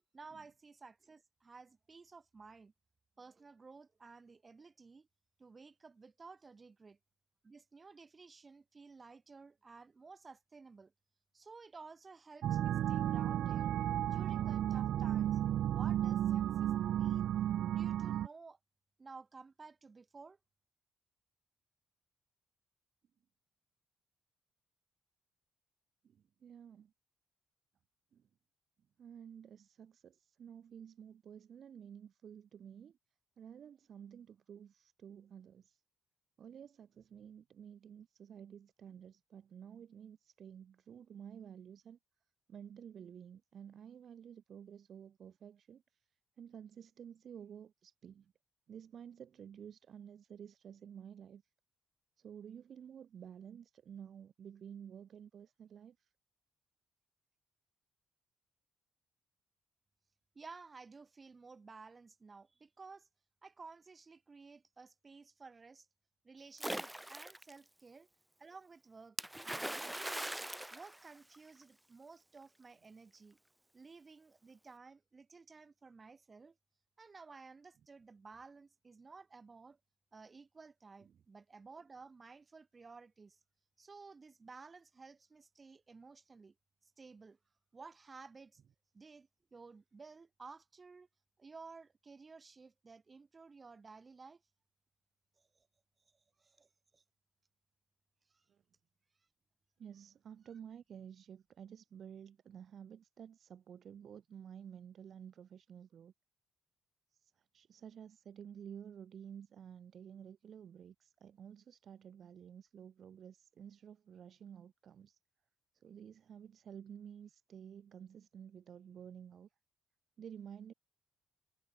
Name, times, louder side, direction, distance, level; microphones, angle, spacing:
voice 1, 0.1-2.7 3.2-5.1 5.4-7.0 7.4-10.9 11.3-13.7 14.1-15.4 15.7-17.3 17.7-18.6 19.0-20.4 60.3-63.1 63.4-65.9 66.2-68.1 68.4-69.2 69.4-70.4 70.7-73.4 73.7-76.6 77.0-79.8 80.1-83.4 83.8-86.5 86.8-87.4 87.7-88.6 88.9-91.1 91.4-94.4 96.4-96.7 96.9-97.0 98.3-98.4, right 4 dB, 30° right, 7.8 m, -55 dB
sound 1, 12.4-18.3, right 11 dB, 75° right, 0.5 m, -33 dB
voice 2, 26.0-26.9 28.1-28.3 29.0-33.0 33.4-35.8 36.4-42.0 42.5-46.1 46.4-48.3 48.7-51.4 52.2-56.1 81.0-81.2 98.5-98.6 99.8-106.1 107.1-115.2 115.7-119.5 120.2-120.7, right 8 dB, 60° right, 1.6 m, -52 dB
Splash splatter, 66.6-67.5 69.2-71.6, right 1 dB, 5° right, 1.0 m, -41 dB
cardioid pair, 90°, 0 cm